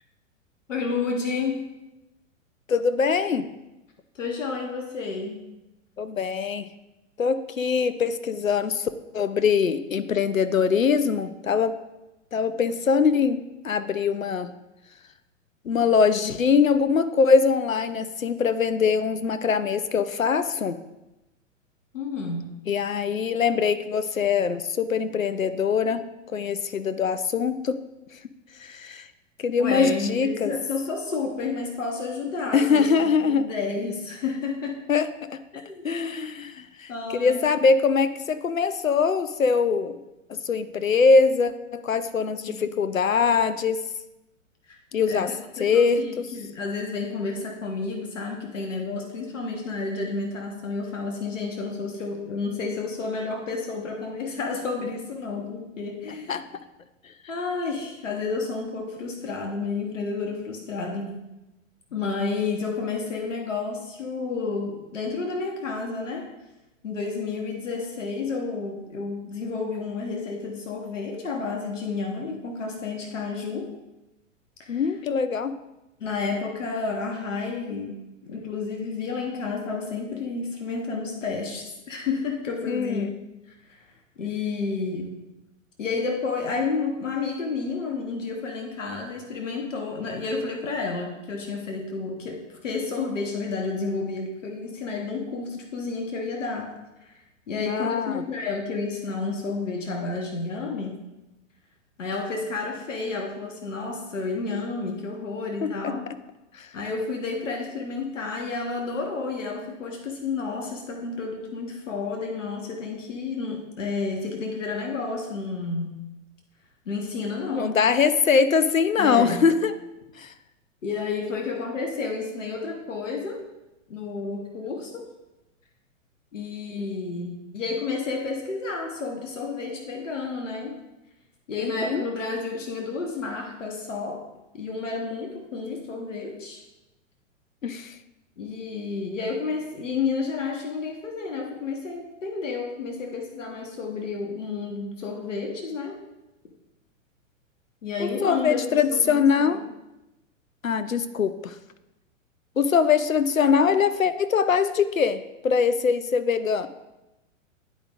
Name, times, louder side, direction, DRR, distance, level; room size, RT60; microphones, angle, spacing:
voice 1, 0.7-1.6 4.1-5.4 21.9-22.6 29.6-32.9 33.2-34.8 35.5-35.9 36.9-37.4 42.4-42.6 44.7-44.8 45.1-56.4 57.3-61.2 61.9-66.3 66.8-73.7 74.6-74.9 76.0-78.0 78.2-83.1 83.5-83.8 84.2-85.2 85.8-96.7 97.0-97.1 97.5-101.0 102.0-106.0 106.7-116.0 116.9-117.8 119.0-119.4 120.8-123.4 123.9-125.1 126.3-130.8 131.5-134.3 134.5-136.6 138.4-146.0 147.8-149.6, left 4 dB, 70° left, 2 dB, 1.1 m, -31 dB
voice 2, 2.7-3.5 6.0-6.7 7.2-11.7 12.3-14.5 15.7-20.8 22.7-26.0 26.3-27.8 28.6-29.1 29.4-30.5 32.5-33.5 34.9-35.4 35.8-40.0 40.4-43.8 44.9-45.3 45.6-46.3 56.3-56.4 74.7-75.5 82.6-83.1 97.7-98.2 105.6-105.9 106.6-106.7 117.5-119.7 120.2-120.3 131.6-132.0 137.6-137.9 148.0-149.6 150.6-151.5 152.6-156.7, left 5 dB, 90° left, 12 dB, 0.5 m, -23 dB
10.5 x 5.1 x 2.5 m, 0.98 s
figure-of-eight pair, 105°, 39 cm